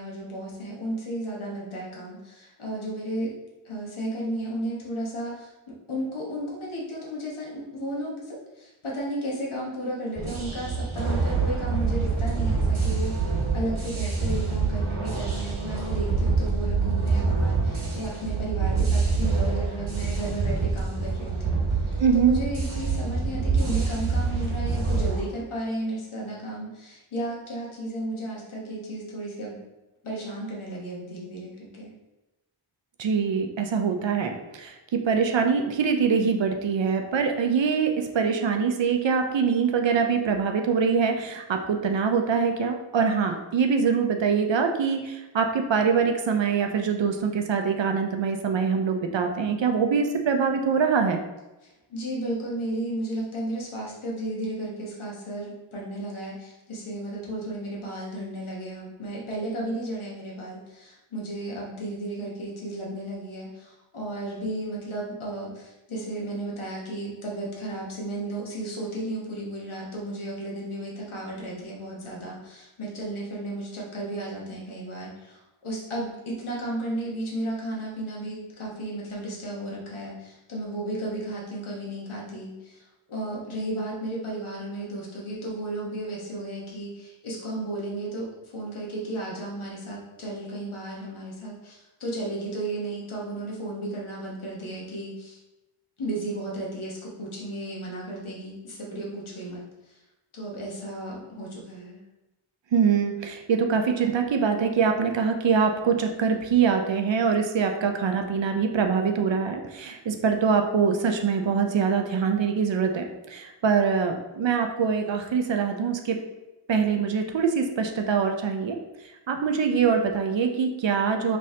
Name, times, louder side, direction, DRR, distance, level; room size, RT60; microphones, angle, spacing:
voice 1, 0.0-3.3 3.6-29.6 30.0-31.9 51.6-95.4 96.0-99.6 99.9-100.0 100.3-102.0, right 1 dB, 80° left, -4 dB, 1.3 m, -34 dB
sound 1, 10.2-25.2, right 4 dB, 80° right, 1.4 m, -26 dB
voice 2, 22.0-22.4 33.0-51.2 102.7-116.2 116.7-118.8 119.3-121.4, right 6 dB, 65° right, 5 dB, 0.6 m, -24 dB
5.3 x 3.2 x 2.8 m, 1.0 s
wide cardioid pair, 75°, 48 cm